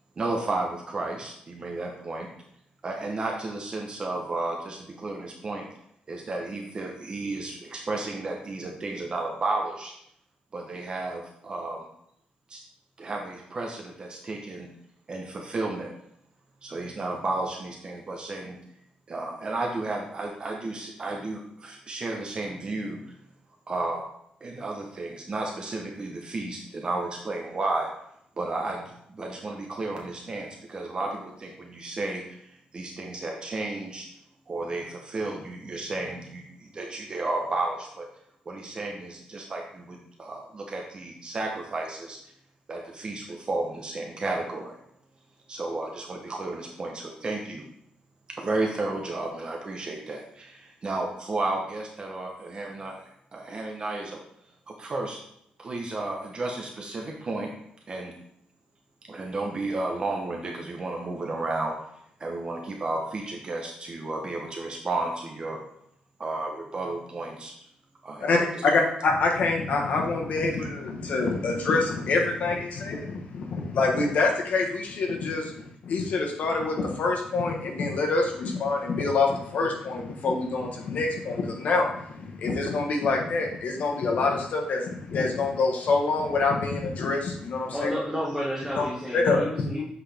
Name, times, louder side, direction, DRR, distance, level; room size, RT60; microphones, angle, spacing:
voice 1, 0.2-2.3 2.8-5.7 6.1-9.9 10.5-11.8 12.5-12.6 13.0-14.7 15.1-15.9 16.6-18.6 19.1-23.0 23.7-24.0 24.4-27.9 28.4-34.0 34.5-38.1 38.5-42.2 42.7-44.8 45.5-47.6 48.4-53.0 53.3-54.2 54.7-55.2 55.6-57.5 57.9-58.1 59.1-61.7 62.2-65.6 66.2-67.5 68.0-68.6 70.5-70.7, right 2 dB, 35° right, 0 dB, 0.9 m, -32 dB
voice 2, 68.2-75.5 75.8-87.9 88.7-88.9 89.1-89.5, left 3 dB, 65° left, 1 dB, 1.2 m, -26 dB
voice 3, 87.7-89.8, equal, 5° right, -5 dB, 1.1 m, -31 dB
7.7 x 4.1 x 3.4 m, 0.70 s
cardioid pair, 125°, 3 cm